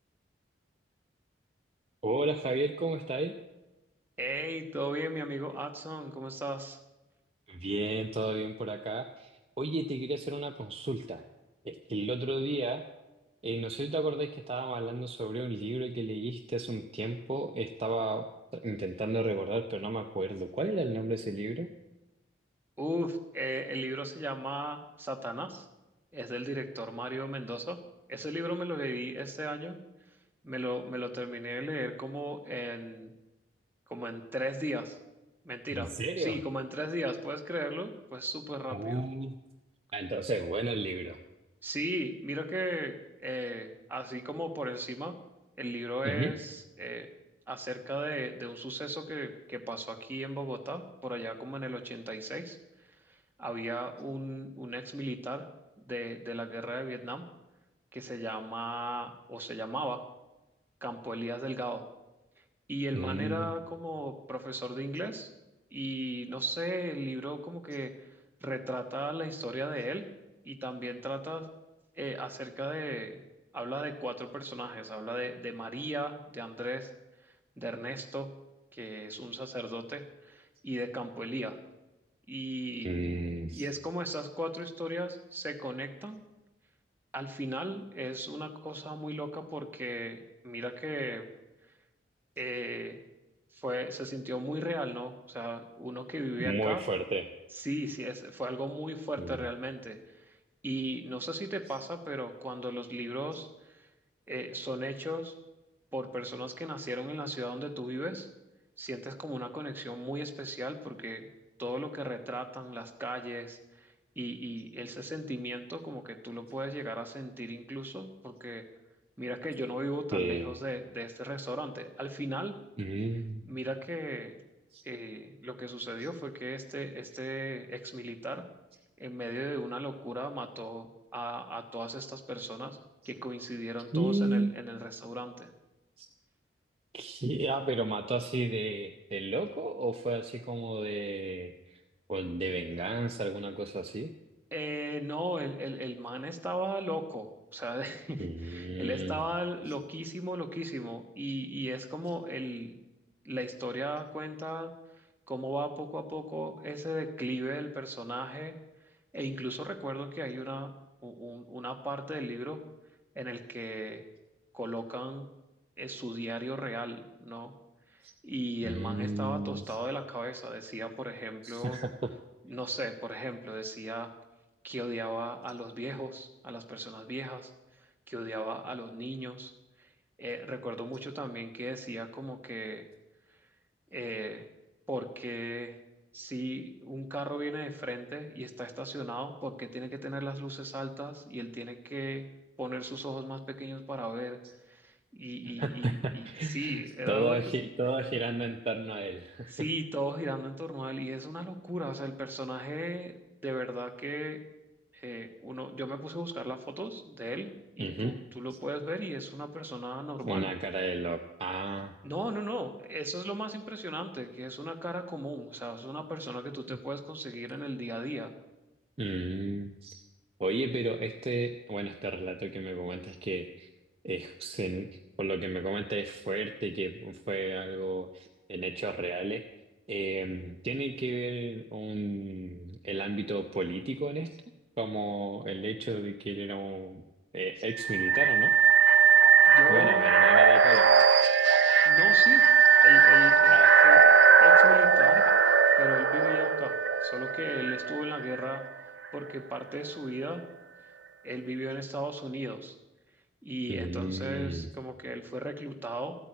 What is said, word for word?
Hola Javier, ¿cómo estáis? Hey, ¿todo bien, mi amigo Adson? ¿Cómo estás? Bien, todo bien por acá. Oye, te quería hacer una consulta. Es que el otro día, eh, no sé si te acordáis que estábamos hablando sobre un libro que leíste hace un tiempo. Estaba intentando recordar, pero no me acuerdo. ¿Cuál era el nombre de ese libro? Uf, eh, el libro se llama Satanás, es del director Mario Mendoza. Ese libro me lo leí este año, me lo, me lo terminé de leer como en, como en tres días. ¿En Mentira, sí, como serio? en tres días, ¿puedes creerlo? Pues súper rápido. Uh, ah, entonces, bueno el libro. Sí, mira que eh, así como por encima, el libro Ujú. es eh, acerca de, de un suceso que, que pasó aquí en Bogotá, por allá como en el ochenta y seis. Había un, un ex militar de, de la guerra de Vietnam que se llama, o se llamaba, Campo Elías Delgado. Y el man era Mm. como profesor de inglés y no sé, el libro como que retrata la historia de él y también trata eh, acerca de, habla de cuatro personajes, habla de, de María, de Andrés, de Ernesto, que es un sacerdote, y de Campo Elías. Y, Mm. y es como estas cuatro historias se conectan. Al final es una cosa muy loca porque mira que eh, fue, se sintió muy real, ¿no? O sea, uno que vive Muy acá, fuerte. sí, sí, es, fue algo muy fuerte Mm. realmente. Y no sé si te pasa, pero cuando los libros eh, son hechos por personas que nacieron en la ciudad donde tú vives, sientes como una conexión muy especial porque todo lo que retratan, las calles y, y ese sentimiento como que tú lo puedes llegar a sentir incluso porque mira que yo no vivo tan lejos Sí. de, de este restaurante. Al final, Mm. mira que eh, lo que sucedió fue que este, este ex militar en medio de una locura mató a, a todas estas personas que coincidieron todos en el, en el restaurante. ¿Qué? Ah, pero mató así de, de loco o fue así como de, o de venganza, alguna cosa así? Eh, no, el, el, el man estaba loco, o sea, él estaba Mm. loquísimo, loquísimo, y, y es como el, la historia cuenta cómo va poco a poco ese declive del personaje, e incluso recuerdo que hay una, un- una parte del libro en el que colocan eh, su diario real, ¿no? Y el man estaba Mm. tostado de la cabeza, decía, por ejemplo, no sé, por ejemplo, decía que odiaba a los viejos, a las personas viejas, que odiaba a los niños. Eh, recuerdo mucho también que decía como que eh, porque si un carro viene de frente y está estacionado, ¿por qué tiene que tener las luces altas y él tiene que poner sus ojos más pequeños para ver? Y, y, y, y sí, era algo, Todo, gi- todo girando en torno a él. sí, todo girando en torno a él y es una locura, o sea, el personaje de verdad que eh, uno, yo me puse a buscar las fotos de él y tú, tú Ujú. lo puedes ver y es una persona Una normal. cara de loco. Ah. No, no, no, eso es lo más impresionante, que es una cara común, o sea, es una persona que tú te puedes conseguir en el día a día. Mm. Oye, pero este, bueno, este relato que me comentas que es, se- por lo que me comentas es fuerte, que fue algo en hechos reales. Eh, ¿tiene que ver un, el ámbito político en esto? Como el hecho de que él era un eh, ex militar, ¿o no? Bueno, Yo, pero no era de Colo. no, sí, él, él, él fue ex militar, pero él vivía acá, solo que él estuvo en la guerra porque parte de su vida él vivió en Estados Unidos y entonces Mm. como que él fue reclutado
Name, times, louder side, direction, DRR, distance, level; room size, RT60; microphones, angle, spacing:
voice 1, 2.0-3.3 7.5-11.2 11.6-12.8 13.4-18.3 18.5-21.7 35.7-36.4 38.7-39.3 39.9-41.2 46.0-46.3 62.9-63.5 82.8-83.7 96.4-97.3 99.2-99.4 120.1-120.5 122.8-123.4 124.7-124.8 133.9-134.5 136.0-136.1 136.9-141.8 142.1-144.1 148.2-149.2 168.0-168.1 168.6-169.8 171.4-172.1 195.6-199.7 207.8-208.1 208.5-208.6 210.2-211.9 216.7-216.8 219.0-220.0 220.4-223.7 224.0-229.4 229.9-234.3 234.8-237.0 237.3-238.5 239.7-241.1 243.5-243.7 253.7-254.7, right 2 dB, 30° right, 5 dB, 0.6 m, -33 dB
voice 2, 4.2-6.8 22.8-25.7 26.1-27.8 28.1-29.8 30.4-33.1 33.9-35.0 35.4-39.0 41.6-43.0 43.2-45.1 45.6-47.1 47.5-52.6 53.1-55.5 55.8-57.2 57.9-60.0 60.8-61.8 62.7-65.3 65.7-68.1 68.4-70.1 70.4-71.5 72.0-73.2 73.5-76.9 77.6-78.3 78.7-81.6 82.3-82.9 83.5-86.2 87.1-90.2 90.4-91.3 92.4-93.0 93.5-96.8 97.5-100.2 100.6-103.5 103.8-103.9 104.3-105.3 105.9-108.3 108.8-111.3 111.6-118.6 119.2-122.5 123.4-124.4 124.8-128.4 129.0-132.8 133.0-135.5 144.5-152.8 153.2-154.7 155.3-158.5 159.1-160.7 161.0-162.6 163.1-164.0 164.5-165.3 165.8-167.5 168.2-171.8 172.5-174.1 174.6-177.5 178.1-179.5 179.8-179.9 180.2-182.9 183.9-184.4 184.9-185.8 186.1-192.2 192.6-194.4 194.7-197.4 199.5-203.2 203.4-204.4 204.9-210.5 212.0-218.3 239.5-240.0 241.8-242.4 242.8-245.2 245.8-248.6 249.1-250.4 251.2-252.7 253.4-256.2, right 1 dB, 10° right, 4 dB, 1.3 m, -37 dB
sound 1, 237.8-248.6, right 7 dB, 80° right, 0.5 m, -20 dB
15.0 x 8.6 x 9.5 m, 1.0 s
head